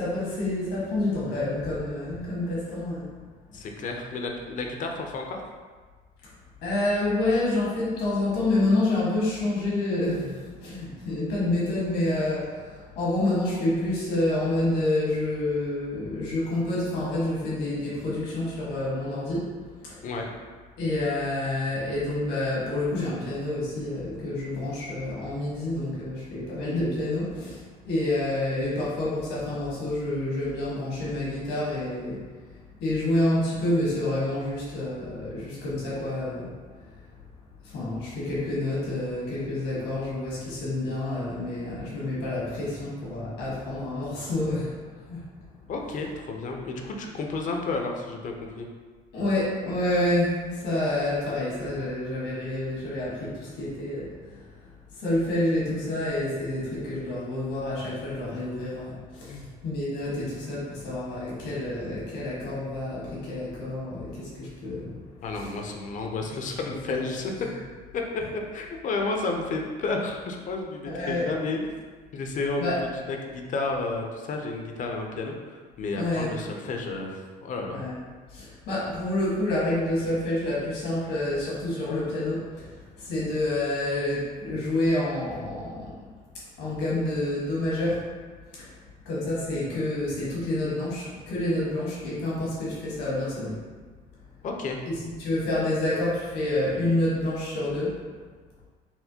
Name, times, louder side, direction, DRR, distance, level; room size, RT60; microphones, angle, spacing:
voice 1, 0.0-3.1 6.6-19.5 19.8-20.1 20.8-32.3 32.8-36.5 37.6-45.2 49.1-54.5 54.9-65.0 65.3-65.5 66.9-67.2 70.8-71.3 72.6-72.8 76.0-76.3 77.7-77.9 78.3-85.9 86.6-88.0 88.6-88.7 89.0-93.6 95.2-98.0, left 1 dB, 90° left, -7 dB, 1.3 m, -28 dB
voice 2, 3.5-5.4 20.0-20.3 45.7-48.7 59.3-59.5 65.2-67.3 68.5-71.7 72.1-72.7 73.1-75.4 75.8-77.8 94.4-94.8, left 3 dB, 50° left, 2 dB, 0.5 m, -31 dB
4.2 x 2.1 x 2.7 m, 1.5 s
cardioid pair, 110°, 17 cm